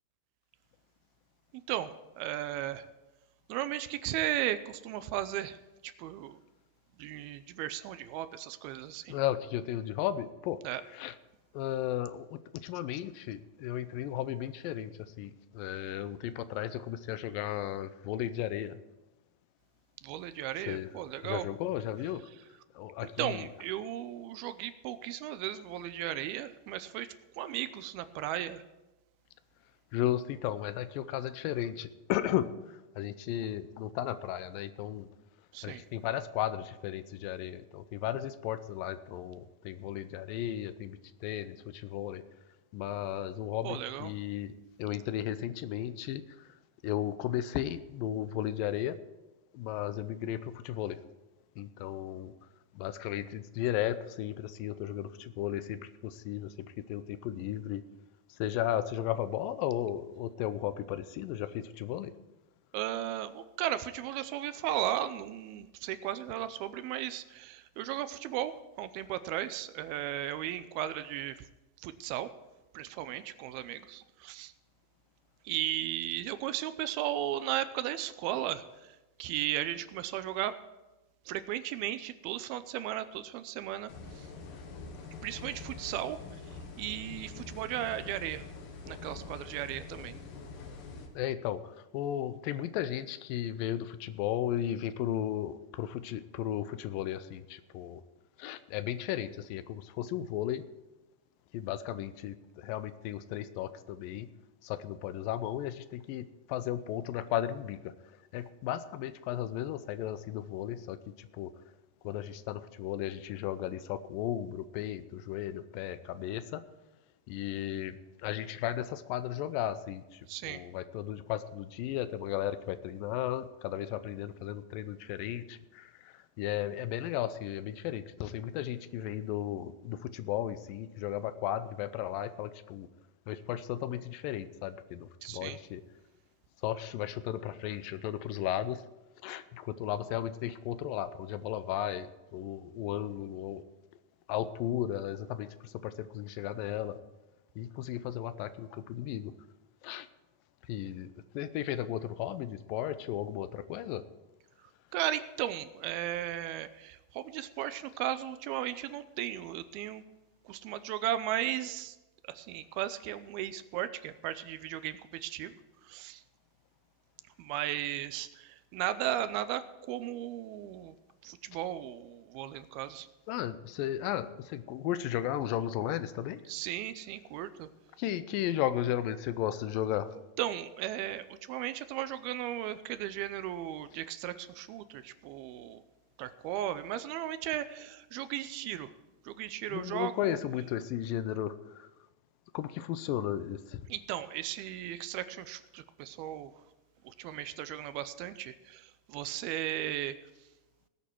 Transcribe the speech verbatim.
Então, é, normalmente o que que você costuma fazer? Tipo, de diversão, de hobby, essas coisas assim. Ah, o que que eu tenho de hobby? Pô, É. ah, u- ultimamente eu entrei num hobby bem diferente, assim. É, um tempo atrás eu comecei a jogar vôlei de areia. Vôlei de areia? Você Pô, já legal. jogou? Já viu? Então, Aqui. eu joguei pouquíssimas vezes vôlei de areia, mas foi tipo com amigos na praia. Justo, então, mas aqui o caso é diferente. A gente não tá na praia, né? Então a Sim. gente tem várias quadras diferentes de areia. Então tem vários esportes lá. Então tem vôlei de areia, tem beach tênis, futevôlei. Mas um Pô, hobby legal. que eu entrei recentemente, eu comecei no vôlei de areia, mas eu migrei pro futevôlei. Então, basicamente, direto, sempre assim, eu tô jogando futevôlei sempre que possível, sempre que tenho tempo livre. Você já, você jogava bola ou, ou tem algum hobby parecido? Já fez futevôlei? Ah, o- cara, futebol eu só ouvi falar, não sei quase nada sobre, mas eu jogava futebol há um tempo atrás. É, eu ia em quadra de futsal, principalmente com os amigos. E eu conheci um pessoal na época da escola, que a gente começou a jogar frequentemente, todo final de semana, todo final de semana, principalmente futsal e futebol de, a- de areia, naquelas quadras de areia também. É, então, o- tem muita gente que veio do futebol e vem pro, pro, fute, pro futevôlei, assim, tipo, é bem diferente, assim, é como se fosse um vôlei, que basicamente realmente tem os três toques também, só que não pode usar a mão e a gente tem que fazer um ponto na quadra inimiga. É basicamente quase as mesmas regras assim do vôlei, só que tipo, quando a gente está no futebol a gente joga ali só com o ombro, peito, joelho, pé, cabeça. E a gente vai nessas quadras jogar, assim, Sim. tipo, vai todo, quase todo dia, tem uma galera que vai treinar, cada vez vai aprendendo, fazendo um treino diferente. E é, é bem legal, assim, é bem diferente. Então tem muita gente que vem do, do futebol em si, que jogava quadro e vai pra lá e fala que, tipo, é um esporte totalmente diferente, sabe? Porque no futebol a Sim. gente só vai chutando pra frente, chutando pros lados, enquanto lá você realmente tem que controlar pra onde a bola vai, o, o ângulo, a altura, exatamente pro seu parceiro conseguir chegar nela e conseguir fazer o ataque no campo inimigo. E você tem feito algum outro hobby de esporte ou alguma outra coisa? Cara, então, é... hobby de esporte, no caso, ultimamente eu não tenho. Eu tenho costumado jogar mais, assim, quase que é um e-sport, que é parte de videogame competitivo. Mas nada, nada como futebol, vôlei, no caso. Ah, você, ah, você curte jogar uns jogos online também? Sim, sim, curto. Que, que jogos geralmente você gosta de jogar? Então, é, ultimamente eu tava jogando aquele gênero de extraction shooter, tipo Tarkov, mas normalmente é jogo de tiro. Jogo de tiro eu Não, não jogo. conheço muito esse gênero. Como que funciona esse? Então, esse extraction shooter que o pessoal ultimamente está jogando bastante, você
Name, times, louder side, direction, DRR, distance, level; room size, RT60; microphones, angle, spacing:
voice 1, 1.5-2.9 3.5-6.4 7.0-9.2 10.6-10.8 20.0-21.5 23.0-27.1 27.3-28.6 35.5-35.8 43.6-44.1 62.7-71.4 71.8-72.3 72.7-74.5 75.4-80.5 81.3-84.3 85.2-86.2 86.8-88.4 88.9-90.2 120.3-120.6 135.2-135.6 154.6-160.0 160.5-162.0 162.3-165.6 165.8-166.2 167.4-170.9 171.2-173.1 176.5-177.7 180.4-185.8 186.2-188.9 189.3-190.4 193.9-196.5 197.0-200.2, right 13 dB, 85° right, 13 dB, 2.6 m, -36 dB
voice 2, 9.1-10.6 10.9-11.1 11.5-14.9 15.2-18.7 20.7-20.9 21.2-22.3 22.8-23.5 29.9-32.5 33.0-35.1 35.6-42.2 42.7-44.5 44.8-46.6 46.8-49.0 49.5-51.0 51.6-52.3 52.7-57.8 58.3-62.1 91.2-98.0 98.4-100.6 101.5-104.3 104.6-107.9 108.3-111.5 112.0-116.6 117.3-132.9 133.3-135.8 136.6-138.8 139.2-143.6 144.3-147.0 147.6-149.3 149.8-150.1 150.7-154.0 173.3-176.4 178.0-180.1 189.7-191.9 192.5-193.8, left 12 dB, 80° left, 13 dB, 2.2 m, -35 dB
sound 1, 83.9-91.1, left 4 dB, 65° left, 3.1 m, -45 dB
18.0 x 8.5 x 4.6 m, 1.1 s
omnidirectional pair, 4.4 m